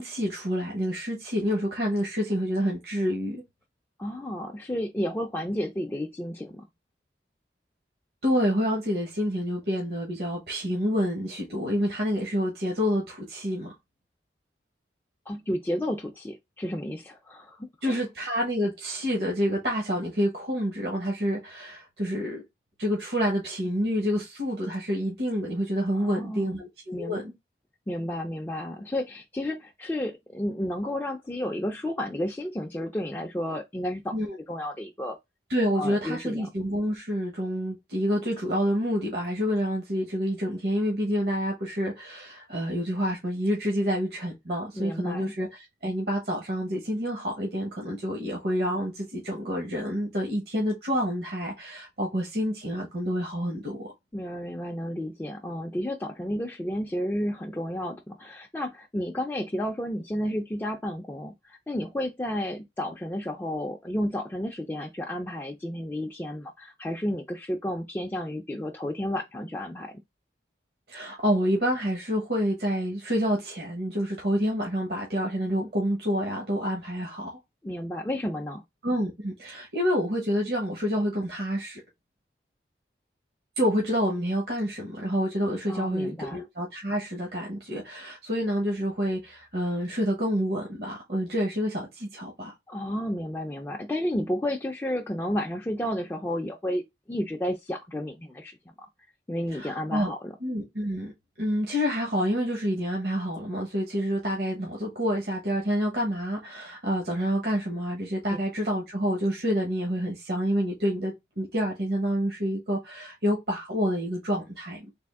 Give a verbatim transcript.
气出来，那个湿气，你有时候看着那个湿气会觉得很治愈。哦，是也会缓解自己的一个心情吗？对，会让自己的心情就变得比较平稳许多，因为它那个也是有节奏的吐气嘛。哦，有节奏吐气，是什么意思？就是它那个气的这个大小你可以控制，然后它是就是这个出来的频率，这个速度它是一定的，你会觉得很稳定、哦，很平明稳。明白明白。所以其实是嗯能够让自己有一个舒缓的一个心情，其实对你来说应该是早上嗯。最重要的一个对，我觉得呃，一它是例个事情。行公事中一个最主要的目的吧，还是为了让自己这个一整天因为毕竟大家不是呃，有句话什么“一日之计在于晨”嘛，所以可明白。能就是，哎，你把早上自己心情好一点，可能就也会让自己整个人的一天的状态，包括心情啊，可能都会好很多。明白明白，能理解。嗯，的确早晨的一个时间其实是很重要的嘛。那你刚才也提到说你现在是居家办公，那你会在早晨的时候用早晨的时间去安排今天的一天吗？还是你更是更偏向于比如说头一天晚上去安排？哦，我一般还是会在睡觉前，就是头一天晚上把第二天的这种工作呀都安排好。明白，为什么呢？嗯嗯，因为我会觉得这样我睡觉会更踏实。就我会知道我明天要干什么，然后我觉得我的睡觉哦，会给人明白。比较踏实的感觉。所以呢，就是会，呃，睡得更稳吧，呃，这也是一个小技巧吧。哦，明白明白。但是你不会就是可能晚上睡觉的时候也会一直在想着明天的事情吗？因为你已经安排哦，好了。嗯嗯，嗯，其实还好，因为就是已经安排好了嘛，所以其实就大概脑子过一下第二天要干嘛，呃，早上要干什么啊，这些大概知道之后就睡得你也会很香，因为你对你的你第二天相当于是一个有把握的一个状态。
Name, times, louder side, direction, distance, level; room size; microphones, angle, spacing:
voice 1, 0.0-3.4 8.2-13.7 17.8-22.4 22.8-27.3 34.1-34.4 35.5-53.9 70.9-77.4 78.8-81.8 83.6-92.5 99.5-100.1 100.4-101.1 101.4-114.9, equal, 65° right, 0.9 m, -28 dB
voice 2, 4.0-6.6 15.3-18.0 25.9-26.5 26.9-27.2 27.9-34.1 34.5-35.2 35.8-36.5 44.7-45.3 54.1-70.0 77.6-78.6 85.7-86.4 92.7-96.8 97.1-98.9 99.3-100.3 108.3-108.4, left 1 dB, 10° left, 0.3 m, -32 dB
3.4 x 2.4 x 3.4 m
head